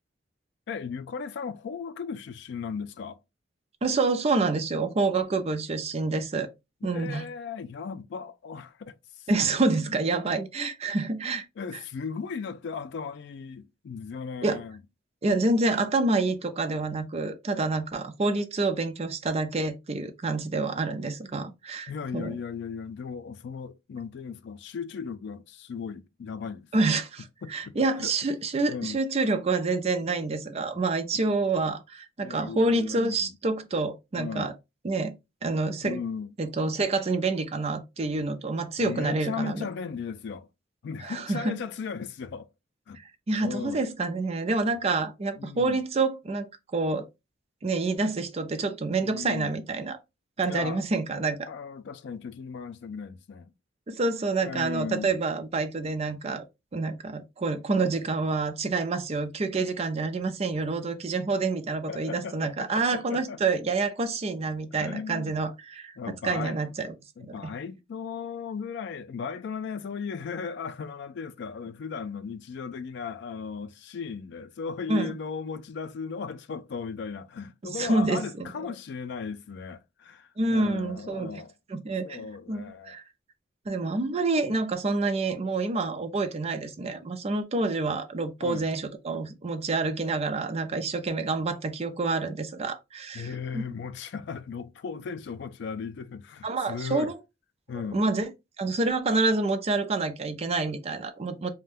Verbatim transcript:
え、ゆかりさん法学部出身なんですか？そう、そうなんですよ。法学部出身です。うん。えー、やば。え、すそうですか。やばい。え、すごいだって頭いいんですよいや、ね。いや、全然頭いいとかではなく、ただなんか法律を勉強しただけっていう感じではあるんですが、いやいやいそやいやいや、でも、その、なんていうんですか、集中力がすごいやばいです。う。いや、集、集うん。集中力は全然ないんですが、まあ一応は、なんか法いやいやいやいや。律を知っとくと、なんかうん。ね、あの、せ、うん。えっと、生活に便利かなっていうのと、まあ強くなめちゃれるかな。めちゃ便利ですよ。めちゃめちゃ強いですよ。いや、どうですうん。かね。でもなんか、やっぱ法うん。律をなんかこう、ね、言い出す人ってちょっとめんどくさいなみたいな感じありまいや、せんか？なんか、あー、確かに貯金回したぐらいですね。そうそう、なうんかあの、例えん。ばバイトでなんか、なんか、ここの時間は違いますよ。休憩時間じゃありませんよ。労働基準法でみたいなことを言い出すとなんか、ああ、この人ややこしいなみたいな感じの扱いにはバイ、なっちゃいますよね。バイトぐらい、バイトのね、そういう、あの、なんていうんですか、あの普段の日常的な、あの、シーンで、そううん、いうのを持ち出すのはちょっと、みたいなところそうではあるかもすよね。しれないですね。ううん、そうでん。すね。そうね。でもあんまりなんかそんなにもう今覚えてないですね。まあその当時は六法はい。全書とかを持ち歩きながらなんか一生懸命頑張った記憶はあるんですが。えー、持ち歩、六法全書持ち歩いてる。あ、まあすごい。小六、うん。まあぜ、あの、それは必ず持ち歩かなきゃいけないみたいな、も、も、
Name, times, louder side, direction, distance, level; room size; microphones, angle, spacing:
voice 1, 0.7-3.2 6.8-9.5 11.6-14.8 21.9-26.7 27.4-28.1 28.7-29.0 31.1-31.3 32.2-33.3 34.2-34.5 35.8-36.3 38.8-40.5 40.8-42.5 42.9-43.0 43.4-43.8 45.3-45.8 49.0-49.5 50.4-50.8 51.1-53.5 54.4-55.2 61.9-63.4 64.7-65.4 66.0-66.6 67.2-81.5 82.0-83.0 88.4-88.7 93.1-97.1 97.7-98.0, left 6 dB, 65° left, 0.3 m, -36 dB
voice 2, 3.8-6.5 6.8-7.3 9.3-11.5 14.4-14.6 15.2-22.3 26.7-34.5 34.8-35.2 35.4-36.0 36.4-39.7 41.0-41.6 43.3-47.1 47.6-50.0 50.4-51.5 53.9-56.4 56.7-66.9 67.2-67.5 74.9-75.1 77.6-78.5 80.4-81.3 81.7-83.0 83.7-93.3 93.5-93.6 96.4-97.2 97.9-98.2 98.6-101.5, right 3 dB, 35° right, 0.4 m, -28 dB
2.5 x 2.1 x 3.4 m
head